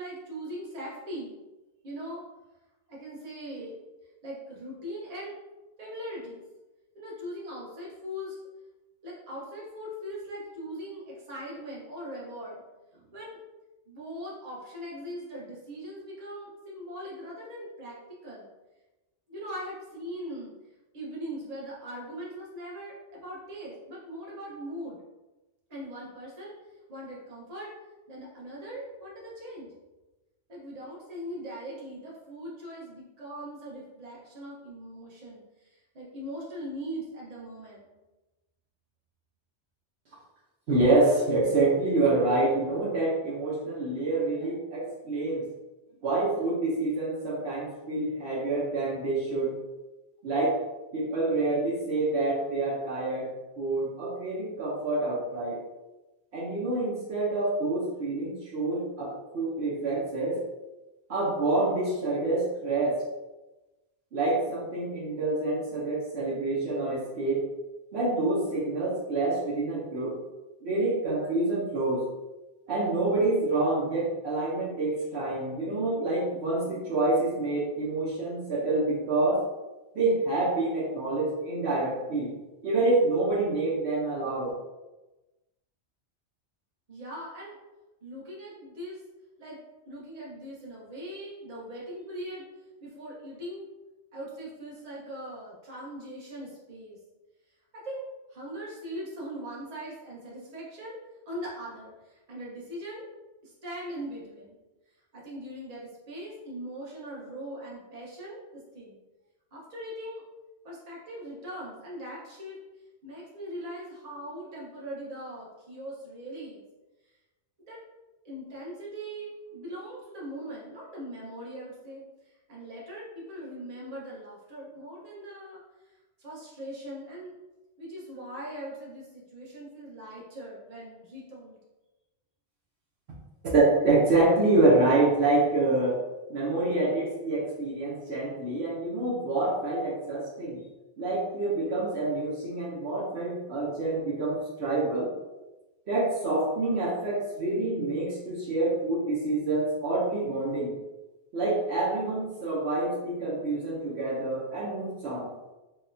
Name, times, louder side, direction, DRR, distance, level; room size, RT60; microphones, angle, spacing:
voice 1, 0.0-1.4 1.8-2.2 2.9-3.8 4.2-5.3 5.8-6.4 6.9-8.4 9.0-12.6 12.9-13.4 13.9-18.0 18.2-18.5 19.3-20.5 20.9-25.0 25.7-26.6 26.9-27.7 28.1-29.7 30.5-37.9 86.9-87.6 88.0-89.0 89.4-92.5 92.8-93.7 94.1-97.0 97.5-101.0 101.3-103.0 103.4-104.5 105.1-109.0 109.5-110.2 110.6-112.6 113.0-116.6 117.0-117.1 117.7-117.8 118.2-127.3 127.8-131.6, equal, 35° right, -5 dB, 1.0 m, -40 dB
voice 2, 40.7-45.5 46.0-49.6 50.2-50.6 50.9-55.6 56.3-60.4 61.1-63.0 64.1-67.5 67.9-70.2 70.6-72.0 72.7-79.4 79.9-82.3 82.6-84.5 133.4-136.0 136.3-140.6 141.0-145.1 145.9-150.8 151.3-155.3, right 2 dB, 65° right, -6 dB, 1.0 m, -27 dB
4.0 x 2.2 x 2.6 m, 1.1 s
omnidirectional pair, 1.2 m